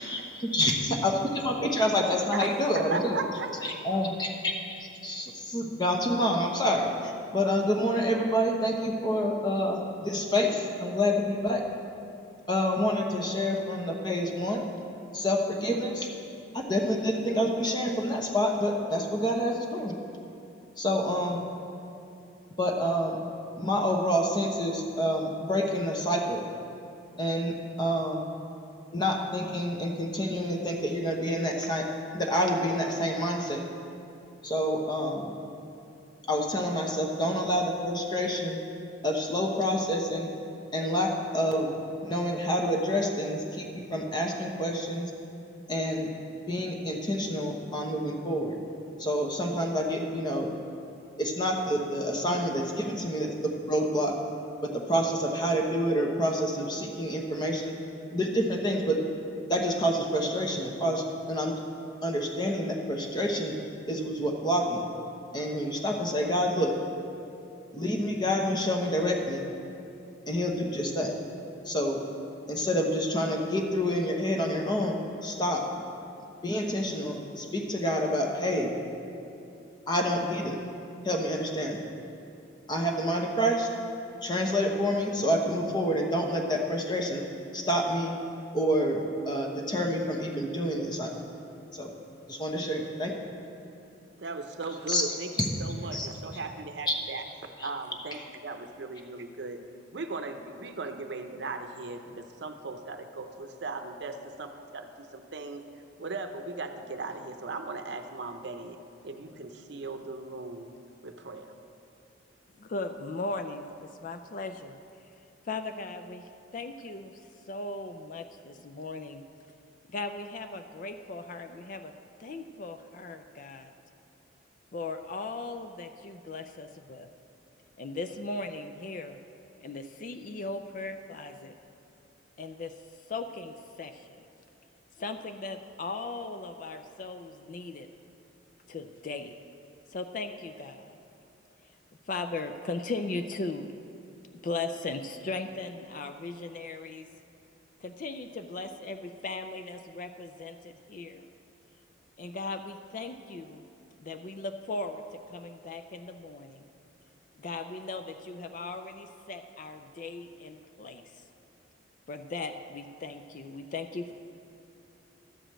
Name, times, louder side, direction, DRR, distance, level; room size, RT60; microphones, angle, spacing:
voice 1, 0.1-3.2 3.8-4.5 5.0-11.6 12.5-14.6 15.1-16.1 16.5-19.9 20.8-21.4 22.6-23.2 23.6-26.4 27.2-27.5 27.8-28.2 28.9-31.9 32.1-33.6 34.4-35.3 36.3-38.6 39.0-40.3 40.7-41.7 42.0-45.1 45.7-46.1 46.5-48.6 49.0-50.5 51.2-54.1 54.6-57.7 58.1-59.0 59.5-61.5 62.0-63.6 63.9-64.9 65.3-66.7 67.7-69.4 70.3-71.1 71.6-72.0 72.5-75.6 76.4-78.7 79.9-80.6 81.0-81.8 82.7-83.7 84.2-87.2 87.5-88.2 88.5-91.1 91.7-91.9 92.3-93.1 94.9-95.0 95.4-95.5 95.9-96.1 96.9-97.0 97.6-97.7, equal, 25° left, 1 dB, 1.0 m, -28 dB
voice 2, 2.3-3.7 94.2-97.2 97.6-99.6 99.9-105.6 106.0-108.8 109.0-110.7 111.0-111.5, right 3 dB, 65° right, 7 dB, 0.7 m, -37 dB
voice 3, 112.6-114.8 115.4-117.2 117.5-119.2 119.9-121.9 122.2-123.7 124.7-127.1 127.8-129.2 129.6-131.5 132.4-132.7 133.1-134.2 135.0-137.9 138.7-139.3 139.9-141.0 142.1-143.7 144.4-147.1 147.8-151.3 152.2-153.6 154.0-156.7 157.4-161.2 162.1-164.1, left 3 dB, 45° left, 8 dB, 0.4 m, -38 dB
12.5 x 5.0 x 7.5 m, 2.8 s
head